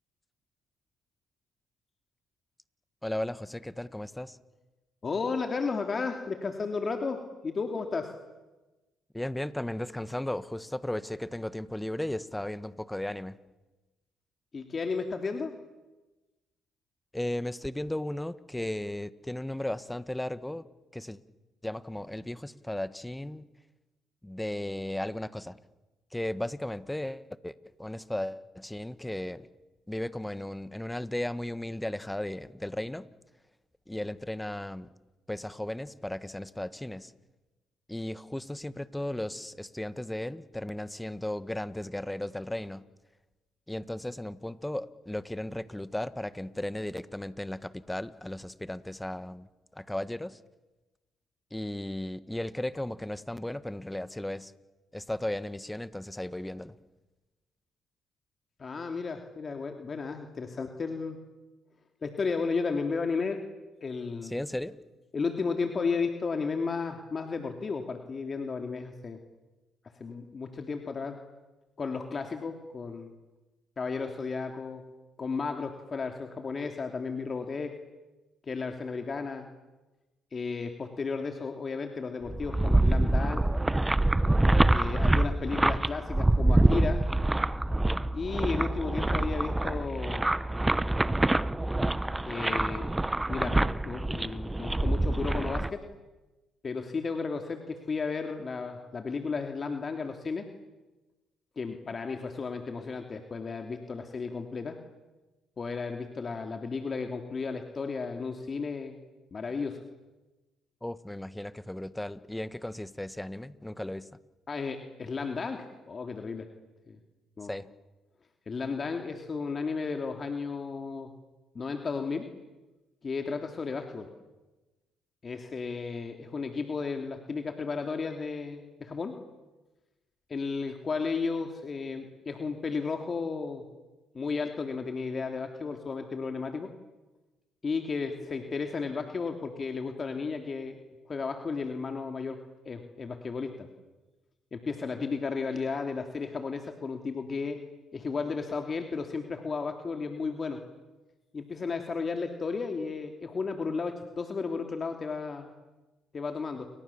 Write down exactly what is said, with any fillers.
Hola, hola José, ¿qué tal? ¿Cómo estás? Hola Carlos, acá descansando un rato. ¿Y tú cómo estás? Bien, bien, también descansando. Justo aproveché que tengo tiempo libre y estaba viendo un poco de anime. ¿Y qué anime estás viendo? Eh, me estoy viendo uno que tiene un nombre bastante largo que se llama como El viejo espadachín de alguna cosa. Que básicamente eh, un espadachín que vive como en un, en una aldea muy humilde alejada de- del reino y él entrena pues a jóvenes para que sean espadachines. Y justo siempre todos los estudiantes de él terminan siendo grandes guerreros del reino. Y entonces en un punto lo quieren reclutar para que entrene directamente en la capital a los aspirantes a, a caballeros. Y, y él cree que como que no es tan bueno, pero en realidad sí lo es. Está todavía en emisión, entonces ahí voy viéndolo. Ah, mira, mira, bu- buena, ¿eh? Interesante el- la historia. Bueno, yo también veo anime. ¿Sí? ¿En El, serio? el último tiempo había visto animes más, más deportivos. Partí viendo animes hace, hace mucho tiempo atrás, con los clásicos, con Caballero Zodiaco, con Macros, que fue la versión japonesa. También vi Robotech, que es la versión americana. Eh, posterior de eso, obviamente, los deportivos como Slam Dunk, eh, algunas películas clásicas como Akira, y el último tiempo había visto, eh, mira, me, me gustó mucho Kuroko no Basket, pero sí tengo que reconocer que fui a ver la, la película de Slam Dunk a los cines, que para mí fue sumamente emocionante después de haber visto la serie completa, poder haber visto la, la película que concluía la historia en un cine maravilloso. Uf, me imagino que fue brutal. ¿Y en qué consiste ese anime? Nunca lo he visto. Ah, eh, Slam Dunk, oh, qué terrible. Sí, Sí. no. Slam Dunk es un anime de los años noventa dos mil que trata sobre básquetbol. Es, eh, es un equipo de las típicas preparatorias de, de Japón, en el cual ellos, eh, es un pelirrojo muy alto que no tenía idea de básquetbol, sumamente problemático, y que se interesa en el básquetbol porque le gusta a una niña que juega básquetbol y el hermano mayor es, es basquetbolista. Empieza la típica rivalidad de las series japonesas con un tipo que es igual de pesado que él, pero siempre ha jugado básquetbol y es muy bueno. Y empiezan a desarrollar la historia y es una, por un lado, chistosa, pero por otro lado te va, te va tomando.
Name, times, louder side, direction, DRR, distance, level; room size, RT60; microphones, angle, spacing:
voice 1, 3.0-4.4 9.1-13.4 17.1-20.7 20.9-21.2 21.6-23.5 24.2-25.6 26.1-27.5 27.8-29.5 29.9-33.1 33.9-34.9 35.3-37.1 37.9-42.8 43.7-50.4 51.5-54.5 54.9-56.8 64.2-64.8 110.8-114.1 117.5-117.7, left 1 dB, 10° left, 14 dB, 1.5 m, -35 dB
voice 2, 5.0-8.1 14.5-15.5 58.6-61.2 62.0-63.4 63.8-64.3 65.1-69.2 70.0-71.2 71.8-73.1 73.8-74.8 75.2-77.7 78.5-79.5 80.3-83.4 84.7-87.0 88.1-90.3 92.3-92.9 93.3-95.8 96.6-100.5 101.6-104.8 105.6-109.0 109.3-109.8 114.5-116.5 116.9-117.0 117.4-117.5 118.5-121.1 121.5-122.3 123.0-124.1 125.2-129.1 130.3-133.6 134.1-136.7 137.6-140.8 141.1-142.4 142.6-143.7 144.5-147.6 147.9-150.6 151.3-155.5 156.1-156.7, left 4 dB, 40° left, 4 dB, 3.0 m, -33 dB
sound 1, 82.3-95.7, right 2 dB, 15° right, 1.1 m, -26 dB
29.5 x 24.0 x 7.3 m, 1.1 s
hypercardioid pair, 55°, 0 cm